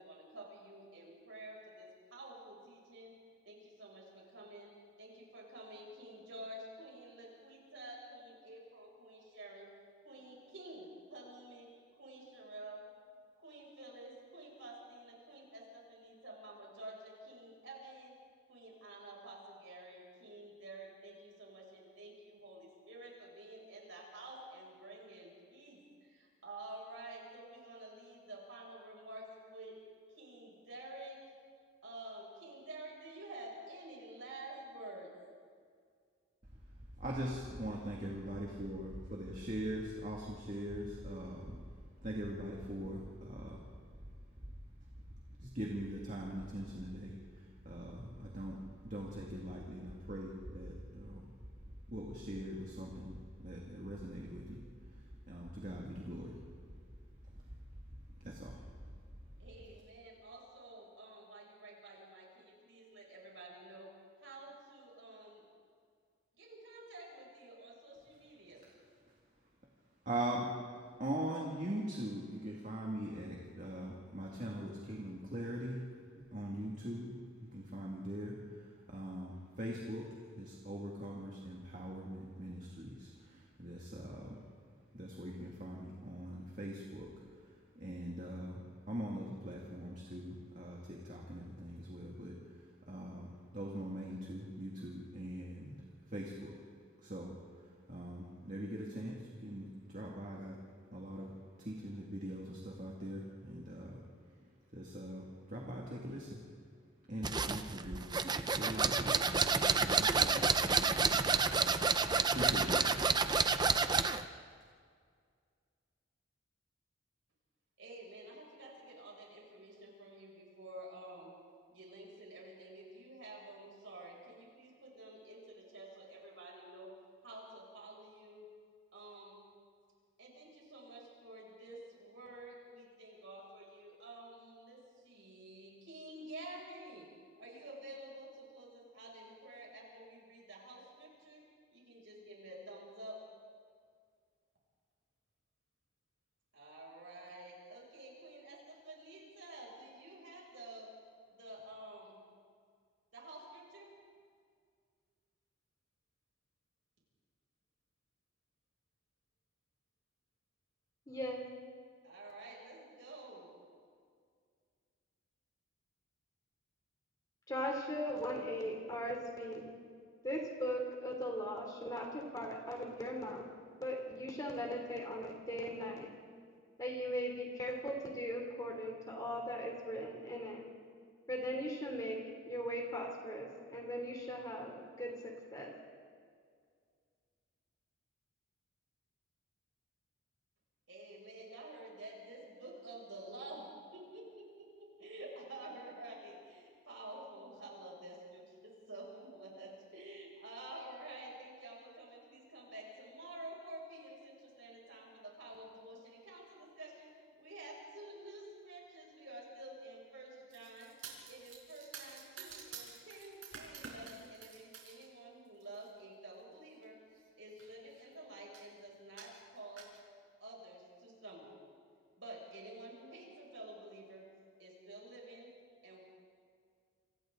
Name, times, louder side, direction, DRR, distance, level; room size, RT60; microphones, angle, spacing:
voice 1, 0.0-3.2 3.4-4.7 5.0-9.7 10.0-12.8 13.4-18.1 18.5-29.8 30.1-31.2 31.8-35.1 59.4-63.9 64.2-65.4 66.3-68.6 117.8-121.3 121.7-126.9 127.2-128.5 128.9-129.5 130.2-137.1 137.4-141.4 141.7-143.2 146.5-150.9 151.3-152.2 153.1-153.9 162.0-163.6 190.9-193.7 193.9-210.9 211.3-217.0 217.4-219.9 220.4-221.6 222.2-224.3 224.6-225.5 225.8-226.0, right 1 dB, 70° right, -3 dB, 7.1 m, -50 dB
voice 2, 37.0-41.6 42.0-43.7 45.4-48.6 48.8-51.2 51.9-54.6 55.3-56.4 58.2-58.6 70.1-70.5 71.0-75.8 76.1-80.1 80.4-84.4 84.9-87.1 87.7-92.4 92.9-95.8 96.1-96.5 97.0-97.4 97.9-100.6 100.9-101.3 101.6-104.0 104.7-106.4 107.1-113.2, equal, 40° right, -2 dB, 2.3 m, -42 dB
sound 1, 107.2-114.2, right 4 dB, 20° right, 0.6 m, -30 dB
voice 3, 161.1-161.5 167.5-169.7 170.2-173.5 173.8-176.1 176.8-180.6 181.3-182.2 182.5-185.7, equal, 20° left, 1 dB, 3.1 m, -39 dB
sound 2, 210.5-215.1 215.4-215.9 216.7-216.8 217.2-217.3 217.5-218.1 218.5-218.7 219.2-220.0, right 6 dB, 90° right, 5.6 m, -50 dB
29.0 x 27.0 x 4.0 m, 2.1 s
head